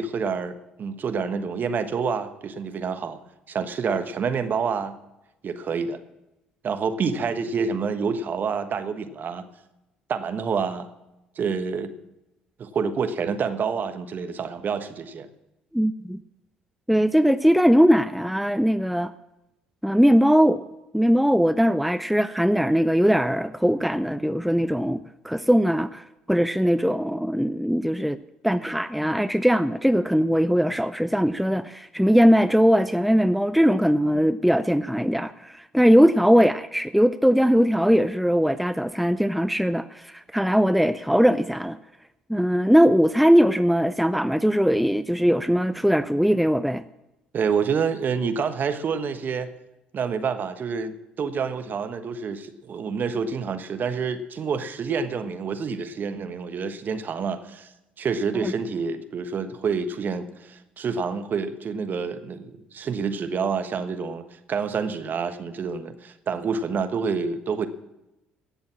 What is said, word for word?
喝点儿，嗯，做点儿那种燕麦粥啊，对身体非常好。想吃点儿全麦面包啊，也可以的。然后避开这些什么油条啊、大油饼啊、大馒头啊，这或者过甜的蛋糕啊什么之类的，早上不要吃这些。嗯，对，这个鸡蛋牛奶啊，那个呃面包面包我，但是我爱吃含点儿那个有点儿口感的，比如说那种可颂啊，或者是那种嗯就是蛋挞呀，爱吃这样的。这个可能我以后要少吃，像你说的什么燕麦粥啊、全麦面包这种可能比较健康一点儿。但是油条我也爱吃，油豆浆油条也是我家早餐经常吃的，看来我得调整一下了。嗯，那午餐你有什么想法吗？就是也就是有什么出点主意给我呗。对，我觉得，呃，你刚才说的那些，那没办法，就是豆浆油条，那都是我我们那时候经常吃。但是经过实践证明，我自己的实践证明，我觉得时间长了，确实对身体，比如说会出现脂肪会就那个那身体的指标啊，像这种甘油三酯啊什么这种的胆固醇呐、都会都会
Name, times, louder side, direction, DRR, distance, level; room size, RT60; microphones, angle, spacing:
voice 1, 0.0-3.2 3.5-5.0 5.4-6.0 6.6-9.4 10.1-10.9 11.4-11.9 12.6-15.3 47.3-49.5 49.9-57.7 58.0-67.7, right 5 dB, 45° right, 9 dB, 1.2 m, -28 dB
voice 2, 15.7-16.2 16.9-19.1 19.8-20.6 20.9-25.0 25.2-28.2 28.4-41.8 42.3-46.8 58.4-58.5, equal, ahead, 13 dB, 0.5 m, -20 dB
17.5 x 7.1 x 7.4 m, 0.94 s
hypercardioid pair, 55°, 4 cm